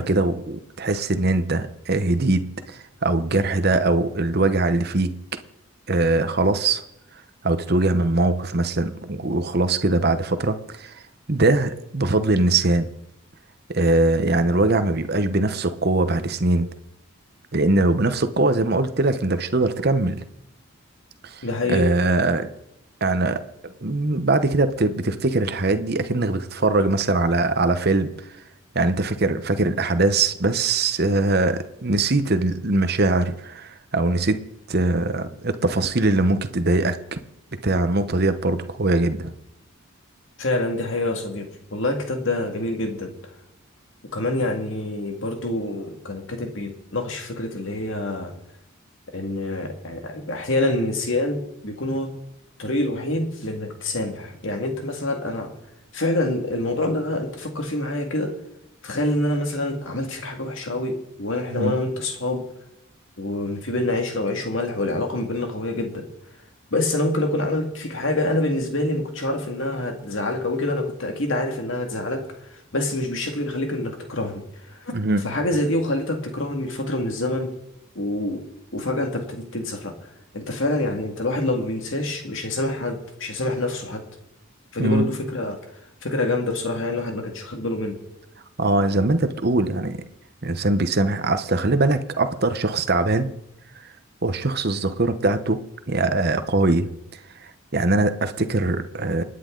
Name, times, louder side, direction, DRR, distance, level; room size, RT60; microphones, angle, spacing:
voice 1, 0.0-5.2 5.9-6.8 7.4-11.0 11.3-12.9 13.7-16.7 17.5-20.2 21.2-21.4 21.7-22.5 23.0-28.1 28.7-37.2 37.6-39.3 61.5-61.7 74.9-75.3 84.8-85.0 88.6-90.0 90.4-93.3 94.2-96.9 97.4-99.2, right 2 dB, 45° right, 10 dB, 0.9 m, -22 dB
voice 2, 21.4-21.9 40.4-43.1 44.1-48.3 49.1-52.1 52.6-55.5 55.9-58.3 58.8-62.4 63.2-66.1 66.7-74.9 75.2-77.6 78.0-78.4 78.7-79.9 80.3-84.0 84.7-85.6 86.0-88.0, left 1 dB, 60° left, 3 dB, 2.2 m, -26 dB
28.5 x 9.6 x 3.9 m, 0.82 s
head